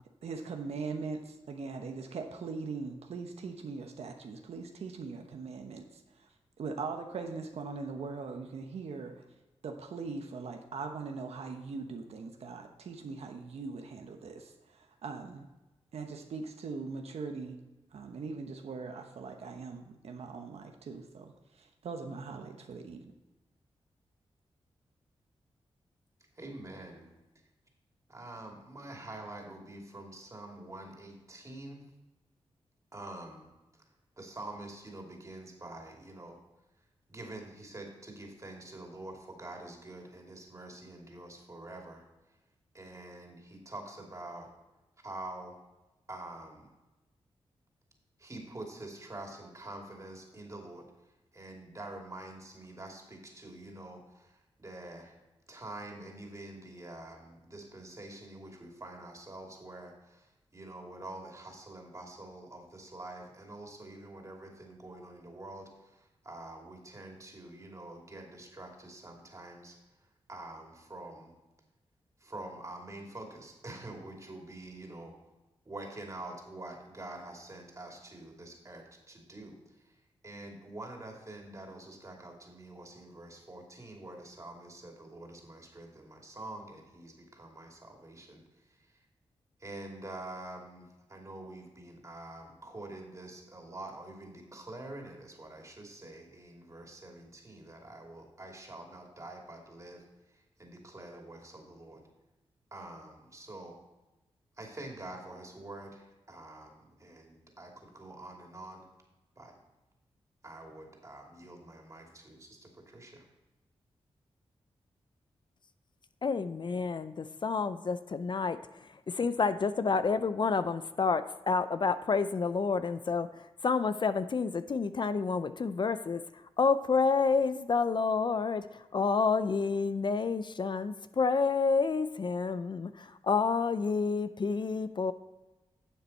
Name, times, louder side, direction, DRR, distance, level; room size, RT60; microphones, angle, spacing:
voice 1, 0.2-5.9 6.6-9.2 9.6-15.4 15.9-17.6 17.9-21.3 21.6-23.1, right 4 dB, 80° right, 4 dB, 0.9 m, -40 dB
voice 2, 26.3-27.1 28.1-31.8 32.9-33.5 34.2-36.4 37.1-42.0 42.7-44.5 45.0-45.6 46.1-46.7 48.2-50.9 51.3-55.2 55.5-69.8 70.3-71.3 72.2-75.1 75.7-79.9 80.2-88.4 88.8-89.0 89.6-100.0 100.3-102.0 102.7-103.8 104.6-108.9 109.4-109.5 110.4-113.3, right 2 dB, 30° right, 1 dB, 2.6 m, -46 dB
voice 3, 116.2-126.2 126.6-135.1, left 4 dB, 45° left, 12 dB, 0.5 m, -29 dB
10.5 x 6.9 x 4.2 m, 1.1 s
cardioid pair, 55°, 11 cm